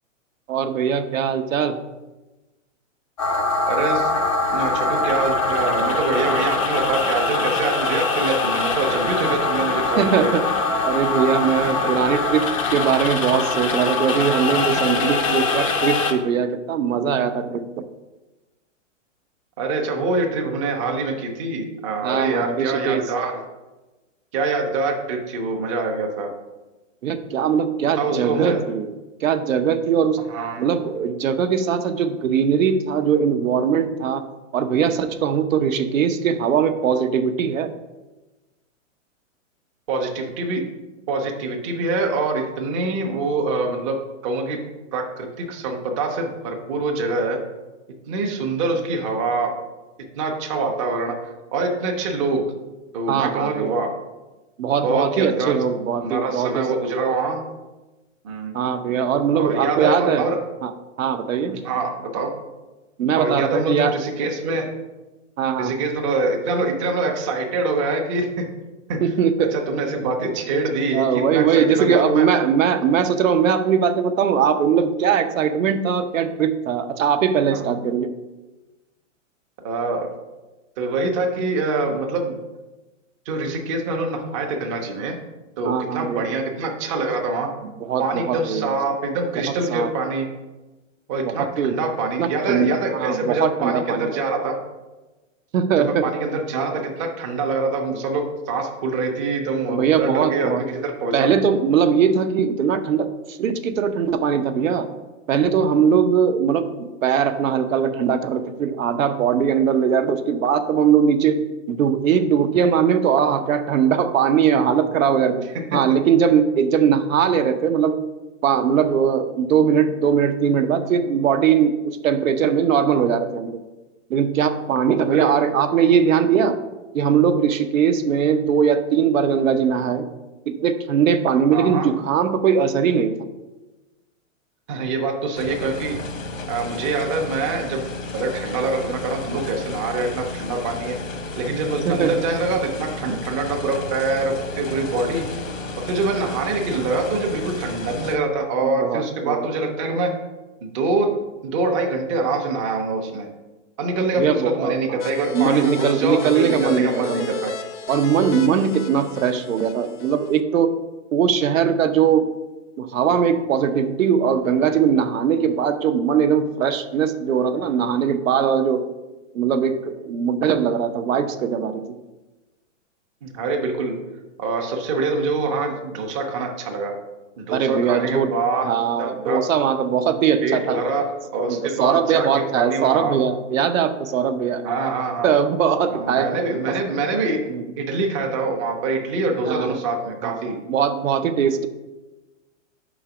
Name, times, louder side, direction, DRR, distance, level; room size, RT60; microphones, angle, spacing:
voice 1, 0.5-1.8 10.0-10.4 10.8-12.5 12.7-17.7 22.0-23.0 27.0-28.9 29.2-30.2 30.6-34.3 34.5-37.7 53.1-53.7 54.6-56.8 58.5-60.3 60.6-60.7 61.0-61.6 63.0-64.0 65.4-65.7 69.0-69.5 70.9-78.1 85.6-86.3 87.8-88.7 89.5-89.9 91.2-91.8 92.2-94.1 95.5-96.1 99.7-100.6 101.1-104.9 105.3-111.4 111.7-118.0 118.4-123.6 124.1-126.6 126.9-130.1 130.5-133.2 141.8-142.2 148.6-149.5 154.2-155.0 155.3-157.3 157.9-160.7 161.1-162.3 162.8-168.9 169.3-172.0 177.5-178.3 178.6-180.8 181.5-184.6 185.2-186.3 187.5-187.6 189.5-189.7 190.2-191.7, right 7 dB, 90° right, 9 dB, 0.7 m, -20 dB
sound 1, 3.2-16.1, left 3 dB, 30° left, 0.4 m, -23 dB
voice 2, 3.7-4.1 4.5-10.3 11.8-11.9 19.6-23.4 24.3-26.3 28.0-28.6 30.3-30.7 39.9-40.6 41.1-44.0 44.2-44.6 44.9-47.4 48.0-49.5 50.2-51.1 51.5-52.4 52.9-53.9 54.8-55.6 56.0-57.4 58.2-58.5 59.3-60.4 61.5-62.3 63.2-64.7 65.6-68.5 68.9-69.0 69.4-72.3 77.5-77.6 79.6-80.1 80.8-82.3 83.3-85.2 85.6-87.5 88.0-90.3 91.1-94.6 95.8-101.3 115.7-115.8 125.1-125.3 131.5-131.9 134.7-136.0 136.5-137.9 138.1-141.0 141.4-145.2 145.8-150.1 150.6-151.1 151.4-153.3 153.8-157.5 173.2-173.9 174.4-176.9 177.4-178.7 179.0-179.4 180.4-181.1 181.3-183.2 184.6-185.3 185.9-187.4 187.8-190.6, right 3 dB, 25° right, 2 dB, 0.6 m, -24 dB
sound 2, 135.3-148.2, left 3 dB, 85° left, 1.2 m, -32 dB
sound 3, 155.0-160.4, left 6 dB, 65° left, 0.7 m, -34 dB
5.0 x 3.9 x 5.7 m, 1.1 s
hypercardioid pair, 160°, 39 cm